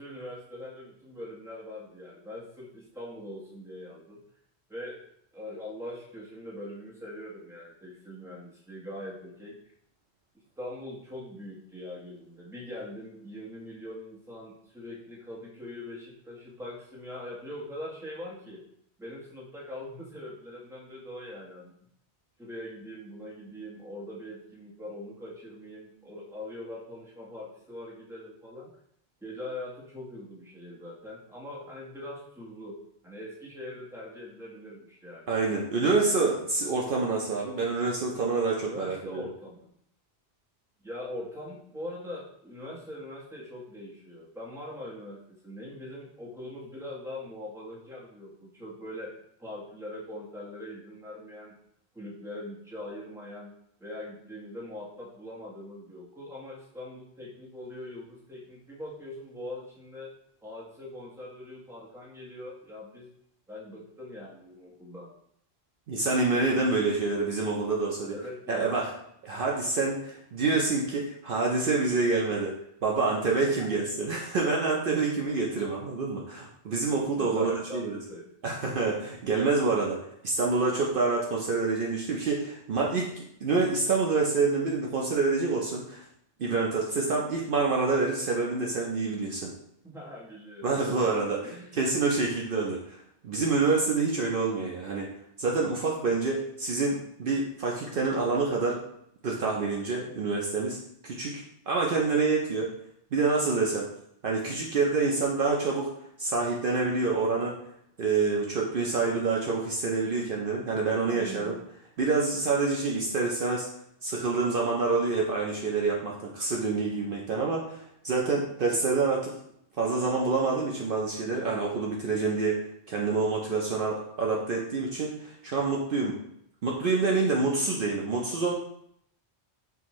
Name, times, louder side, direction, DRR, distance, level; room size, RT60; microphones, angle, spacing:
voice 1, 0.0-4.2 4.7-5.0 5.3-9.6 10.6-18.6 19.0-21.8 22.4-28.7 29.2-32.8 33.0-35.3 38.6-39.7 40.8-49.1 49.4-51.5 51.9-53.5 53.8-60.1 60.4-63.1 63.5-65.1 68.1-68.8 73.4-73.7 77.2-78.2 89.8-91.1 91.4-91.9 111.1-111.6, left 1 dB, 5° right, -6 dB, 1.2 m, -42 dB
voice 2, 35.3-39.2 65.9-68.2 68.5-68.9 69.2-72.6 72.8-78.0 78.4-86.0 86.4-89.5 90.6-91.4 91.8-93.0 93.2-95.1 95.4-98.8 99.2-102.7 103.1-103.9 104.2-105.9 106.2-107.6 108.0-111.6 112.0-113.7 114.0-119.3 119.8-122.6 122.9-126.2 126.6-128.5, right 4 dB, 60° right, -2 dB, 0.8 m, -27 dB
6.0 x 2.6 x 3.0 m, 0.72 s
omnidirectional pair, 1.1 m